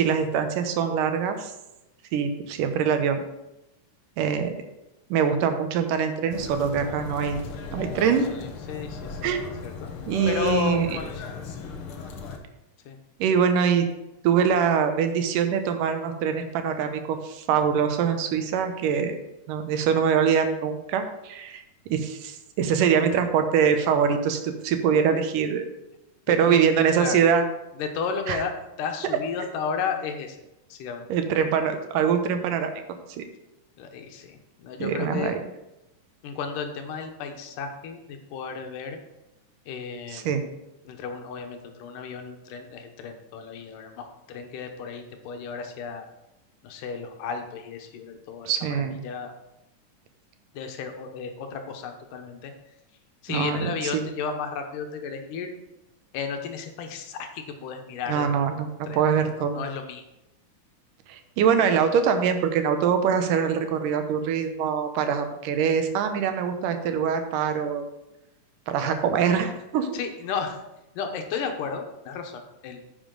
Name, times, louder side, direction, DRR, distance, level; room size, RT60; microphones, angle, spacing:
voice 1, 0.0-1.5 2.1-3.2 4.2-4.5 5.1-7.4 7.7-8.3 9.2-9.4 10.1-10.9 13.2-13.9 14.2-19.1 19.5-25.6 26.3-27.4 28.3-28.4 31.1-32.7 33.2-33.3 34.8-35.4 40.1-40.4 48.5-49.0 53.3-54.0 58.1-59.6 61.1-67.9 68.7-69.9, right 7 dB, 85° right, 7 dB, 2.5 m, -23 dB
sound 1, 6.3-12.4, left 5 dB, 70° left, 1.3 m, -37 dB
voice 2, 8.7-9.3 9.6-9.9 10.3-11.2 12.9-13.0 26.3-26.6 27.0-27.2 27.8-30.4 30.7-31.1 33.8-35.3 36.2-39.0 39.7-40.3 40.9-46.1 46.6-49.3 50.5-52.5 53.2-55.5 56.1-58.3 58.9-60.0 69.9-70.6 71.0-72.9, left 6 dB, 85° left, 5 dB, 2.6 m, -33 dB
10.0 x 7.1 x 3.8 m, 0.92 s
omnidirectional pair, 3.7 m